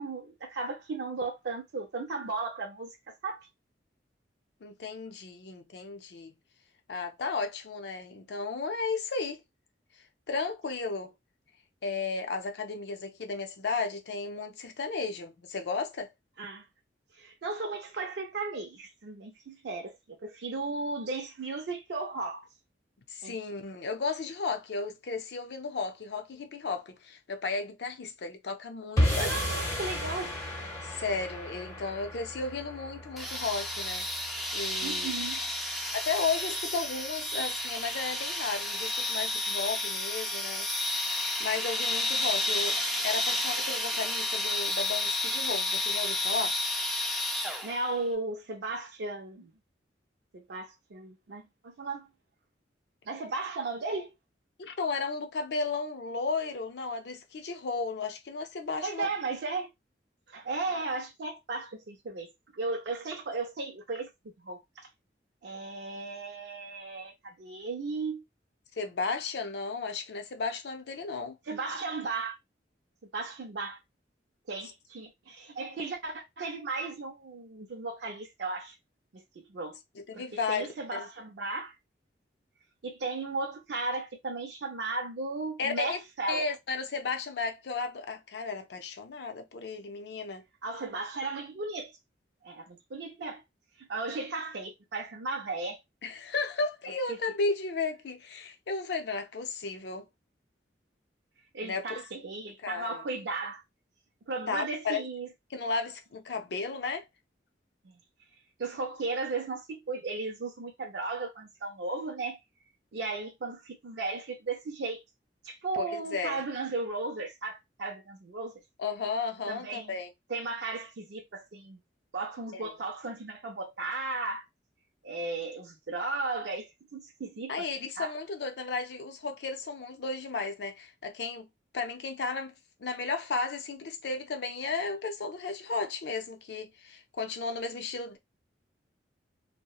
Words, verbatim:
acaba que não dou tanto, tanta bola pra música, sabe? Entendi, entendi. Ah, tá ótimo, né? Então é isso aí. Tranquilo. É, as academias aqui da minha cidade têm muito sertanejo. Você gosta? Ah, não sou muito fã de sertanejo, sendo bem sincera, assim. Eu prefiro dance music ou rock. Né? Sim, eu gosto de rock. Eu cresci ouvindo rock, rock e hip hop. Meu pai é guitarrista, ele toca muito bem. Ah, que legal! Sério, eu, então eu cresci ouvindo muito, muito rock, né? E Uhum. até hoje eu escuto alguns, assim, mas é bem raro. Eu escuto mais hip hop mesmo, né? Mas eu ouvi muito rock. Eu era apaixonada pelo vocalista do- da banda Skid Row. Você já ouviu falar? Né, o Sebastian. Sebastian, né? Pode falar. Não é Sebastian o nome dele? Então, era um do cabelão loiro. Não, é do Skid Row. Acho que não é Pois Sebastião, não. é, mas é. É, eu acho que é Sebastian, sim, deixa eu ver. Eu, eu sei, eu sei, eu conheço esse Hall. É. Cadê ele? Sebastian, não. Acho que não é Sebastião o nome dele, não. Sebastian Bach. Sebastian Bach. Tem, tinha. É porque já teve mais de um, de um vocalista, eu acho, no Skid Row. Já teve Porque tem o vários, né? Sebastian Bach e tem um outro cara aqui também chamado Era esse Methel. mesmo, era o Sebastian Bach, que eu adoro. Ah, cara, era apaixonada por ele, menina. Ah, o Sebastian era muito bonito. Era muito bonito mesmo. Ah, hoje ele tá feio, parecendo uma véia. Eu acabei de ver aqui. Eu falei, não é possível. Não Ele é tá possível, feio, ele tá mal cara. cuidado. O problema Tá, parece desses. que não lava esse- o cabelo, né? Que os roqueiros às vezes não se cuidam. Eles usam muita droga quando são novos, né? E aí, quando ficam velhos, ficam desse jeito. Tipo Pois o cara do é. Guns N' Roses, sabe? O cara do Guns N' Roses Aham, aham, também também. tem uma cara esquisita, assim. Bota uns É. botox onde não é pra botar. É, os drogas, aí fica tudo esquisito, Aí, assim, eles são sabe? muito doidos. Na verdade, os roqueiros são muito doidos demais, né? A Quem, pra mim, quem tá na, na melhor fase sempre esteve também é o pessoal do Red Hot mesmo, que continua no mesmo estilo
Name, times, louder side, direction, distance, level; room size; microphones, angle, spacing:
voice 1, 0.0-3.5 16.4-16.6 17.2-22.5 23.2-23.3 29.2-30.4 34.8-35.4 47.6-49.5 50.3-52.1 53.1-54.1 58.8-59.7 60.3-64.1 64.4-64.9 65.4-68.2 71.5-72.4 73.1-73.8 74.5-78.7 79.1-79.2 79.5-79.8 80.1-80.2 80.5-81.8 82.8-86.5 90.6-91.9 92.4-93.4 93.8-95.8 101.5-103.6 104.3-105.3 108.6-112.4 112.9-115.0 115.4-118.5 119.5-119.9 120.3-121.8 122.1-124.4 125.0-127.7 128.0-128.1, right 3 dB, 70° right, 0.5 m, -35 dB
voice 2, 4.6-6.3 6.9-9.4 10.3-11.1 11.8-16.1 23.1-29.4 30.8-34.1 34.5-35.1 35.9-40.7 41.4-46.6 54.6-59.1 68.8-71.4 80.0-81.1 85.6-86.0 86.3-90.4 96.0-100.1 101.6-102.0 102.6-103.0 104.5-105.0 105.5-107.1 115.7-116.4 118.8-120.1 122.5-122.7 127.5-131.5 131.7-132.5 132.8-138.2, left 4 dB, 65° left, 0.5 m, -34 dB
sound 1, 29.0-35.3, left 1 dB, 20° left, 0.9 m, -33 dB
sound 2, 33.2-47.9, left 1 dB, ahead, 0.4 m, -31 dB
2.8 x 2.1 x 2.3 m
head